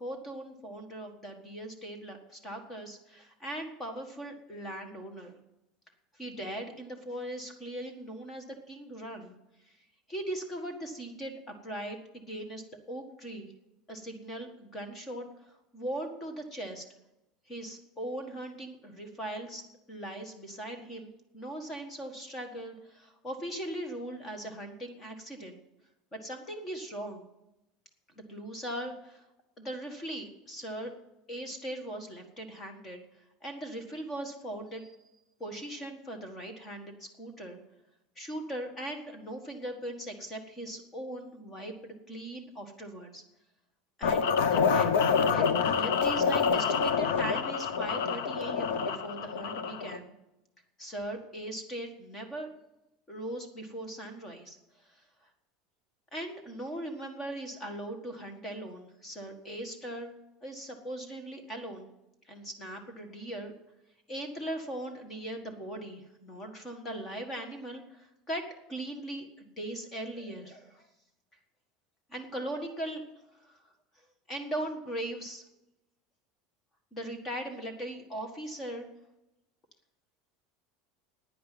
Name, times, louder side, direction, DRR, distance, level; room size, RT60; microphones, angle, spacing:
voice 1, 0.0-5.3 6.1-9.3 9.6-9.7 10.1-13.5 13.9-16.8 17.5-19.6 19.9-25.6 26.1-27.2 28.1-29.2 29.6-30.9 31.3-33.0 33.4-34.9 35.4-37.6 38.1-43.2 44.0-44.9 45.2-50.1 50.8-52.5 53.1-54.6 54.8-55.0 56.1-60.1 60.4-61.9 62.3-63.5 64.1-70.9 72.1-73.0 73.4-73.6 74.3-75.4 76.9-78.9, right 1 dB, 15° left, 5 dB, 1.6 m, -39 dB
sound 1, 44.0-50.0, left 6 dB, 90° left, 1.0 m, -27 dB
10.0 x 9.6 x 9.1 m, 0.92 s
cardioid pair, 180°, 0 cm